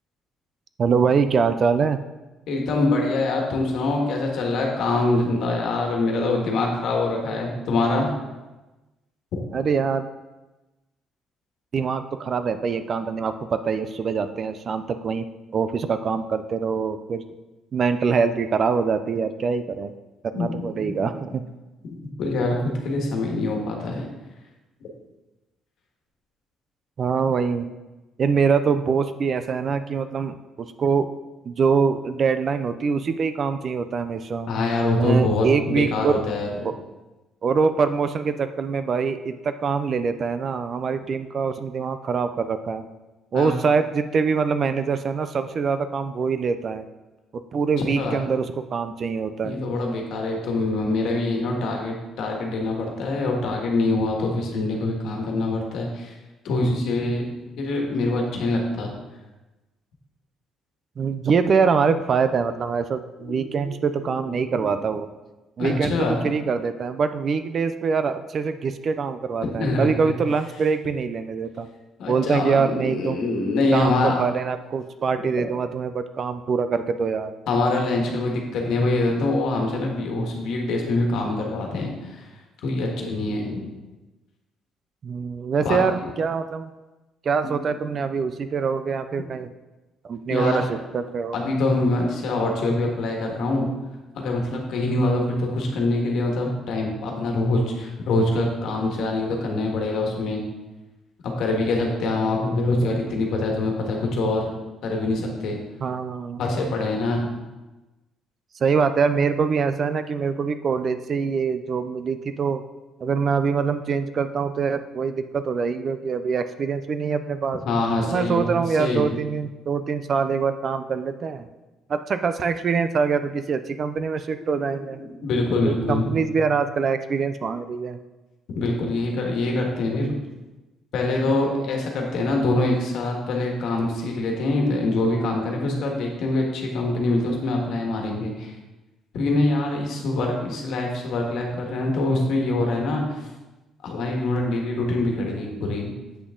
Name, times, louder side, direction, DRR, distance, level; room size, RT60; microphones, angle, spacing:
voice 1, 0.8-2.0 9.5-10.1 11.7-15.3 15.5-17.2 17.7-19.9 20.3-21.4 27.0-27.7 28.2-31.1 31.5-34.5 35.0-36.2 37.4-42.8 43.3-46.9 47.5-49.8 61.0-65.1 65.6-71.7 72.1-73.2 73.7-77.3 85.0-86.7 87.2-89.5 90.0-91.4 105.8-106.4 108.6-112.6 113.0-117.6 118.1-121.5 121.9-125.0 125.6-128.0, right 5 dB, 35° right, 11 dB, 0.3 m, -24 dB
voice 2, 2.5-8.1 20.3-21.1 21.8-24.1 24.8-24.9 34.5-36.5 43.3-43.5 48.0-48.2 49.4-56.1 56.4-59.0 63.2-63.7 64.1-64.7 65.6-66.3 69.6-70.2 72.0-74.2 75.2-75.5 77.5-82.3 82.6-83.7 85.6-86.1 90.3-90.6 91.3-93.7 94.1-100.4 101.4-104.5 104.8-105.6 106.4-107.3 117.6-119.1 124.8-124.9 125.2-126.1 128.5-130.1 130.9-138.5 139.1-143.2 143.8-145.9, left 2 dB, 60° left, 1 dB, 1.6 m, -24 dB
7.9 x 6.1 x 3.7 m, 1.1 s
cardioid pair, 170°, 0 cm